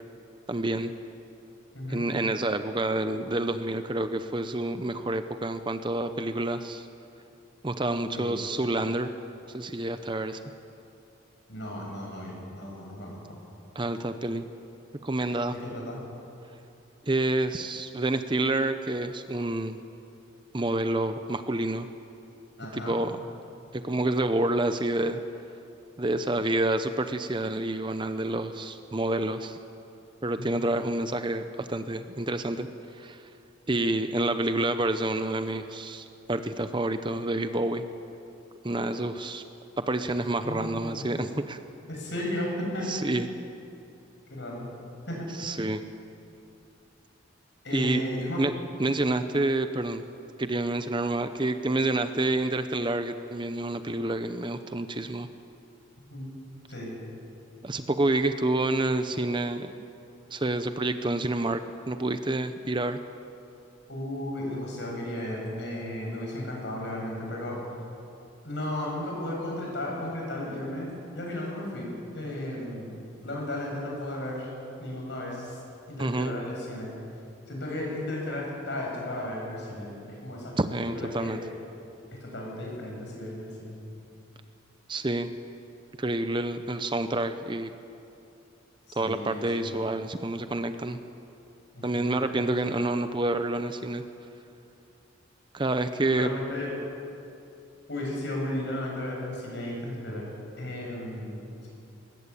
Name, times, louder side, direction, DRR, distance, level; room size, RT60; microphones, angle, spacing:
voice 1, 0.5-0.9 1.9-6.9 7.6-9.1 9.5-10.4 13.7-14.5 15.0-15.6 17.0-19.8 20.5-21.9 22.7-23.2 23.7-25.2 26.0-29.6 30.2-32.7 32.9-33.2 33.7-37.8 38.6-39.4 39.8-41.6 42.9-43.3 45.4-45.8 47.7-48.0 48.4-48.5 48.8-50.0 50.4-55.3 57.6-59.9 60.3-61.6 61.9-63.0 76.0-76.4 80.6-81.4 84.9-85.3 86.0-87.7 88.9-91.0 91.8-94.0 95.5-96.3, right 2 dB, 25° right, 9 dB, 0.7 m, -28 dB
voice 2, 1.7-2.0 8.1-8.4 11.5-13.2 15.5-16.0 22.6-22.9 30.3-30.6 40.4-41.1 41.9-43.2 44.3-44.7 45.1-45.3 47.6-48.4 56.1-56.3 56.7-56.9 63.9-67.6 68.4-73.0 73.2-74.5 74.8-75.6 75.9-76.9 77.5-81.4 82.2-83.8 88.9-89.7 91.7-92.7 96.2-96.7 97.9-100.3 100.6-101.7, left 1 dB, 60° left, -2 dB, 7.6 m, -34 dB
21.5 x 20.0 x 8.4 m, 2.7 s
head